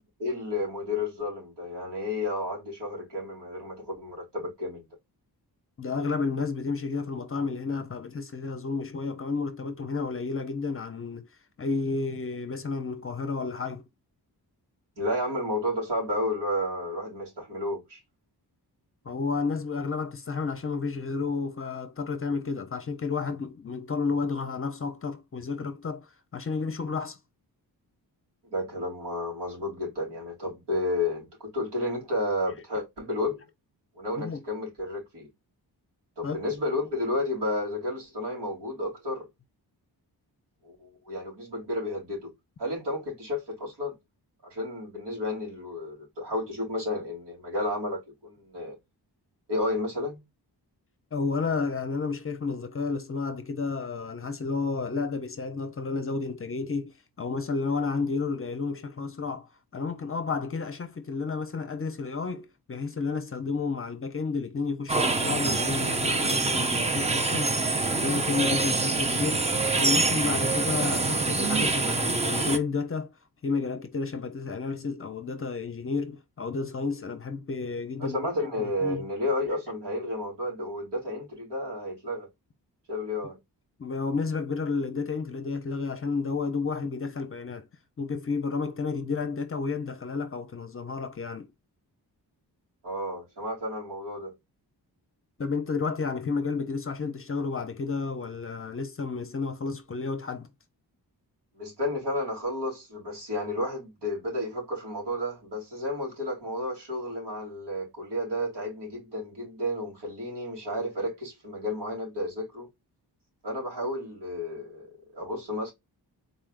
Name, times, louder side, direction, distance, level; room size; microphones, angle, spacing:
voice 1, 0.2-4.9 15.0-18.0 28.5-33.4 33.9-35.3 36.2-39.3 40.6-42.3 42.6-44.0 44.5-48.8 49.5-50.2 78.0-82.3 82.9-83.4 92.8-94.3 101.5-112.7 113.4-115.7, left 1 dB, 85° right, 2.8 m, -32 dB
voice 2, 5.8-11.3 11.6-13.8 19.1-27.2 34.2-34.4 36.2-36.4 51.1-67.6 67.9-69.5 69.7-73.1 73.4-78.2 78.6-79.0 83.8-87.7 88.0-91.5 95.4-100.5, left 4 dB, 35° left, 0.6 m, -31 dB
sound 1, 64.9-72.6, right 3 dB, 15° right, 0.5 m, -25 dB
4.0 x 3.4 x 2.4 m
wide cardioid pair, 120°, 40 cm